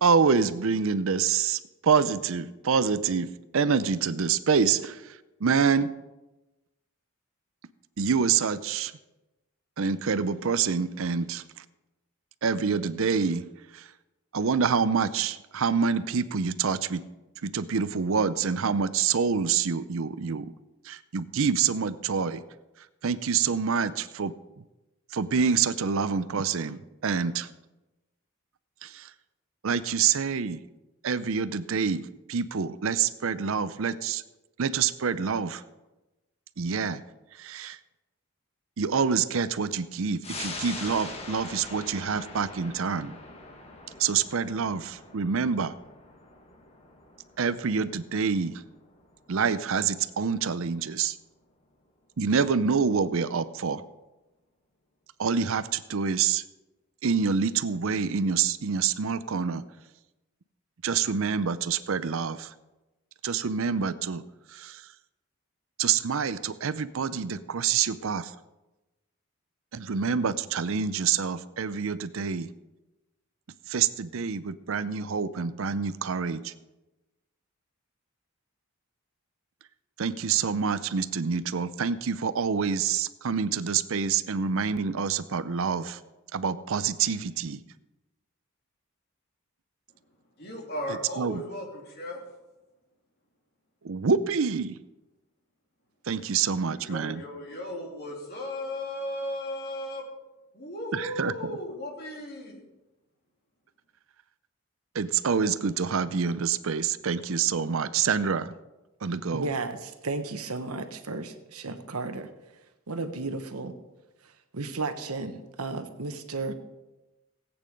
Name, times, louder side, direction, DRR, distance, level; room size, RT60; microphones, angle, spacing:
voice 1, 0.0-5.9 8.0-8.9 9.8-11.6 12.4-13.4 13.7-13.9 14.3-17.0 17.4-20.5 20.8-22.4 23.0-24.3 25.1-27.5 28.8-29.1 29.6-30.6 31.0-34.2 34.6-35.6 36.6-37.0 37.4-37.8 38.8-43.2 44.0-45.7 47.4-48.6 49.3-51.2 52.2-53.8 55.2-56.4 57.0-59.6 60.8-62.5 63.2-64.2 64.5-64.9 65.8-68.3 69.7-72.5 73.7-76.5 80.0-86.0 86.3-87.6 91.2-91.4 93.8-94.8 96.1-97.2 100.9-101.3 104.9-108.5 109.0-109.5, right 6 dB, 65° right, 15 dB, 0.5 m, -27 dB
sound 1, 40.2-51.2 51.6-51.7, left 3 dB, 30° left, 1.6 m, -44 dB
voice 2, 90.4-92.2 96.8-100.0 100.5-102.6, left 1 dB, 45° left, 0 dB, 3.0 m, -36 dB
voice 3, 109.3-112.3 112.9-113.7 114.2-116.5, right 3 dB, 85° right, 8 dB, 1.2 m, -34 dB
17.5 x 8.9 x 5.2 m, 1.1 s
head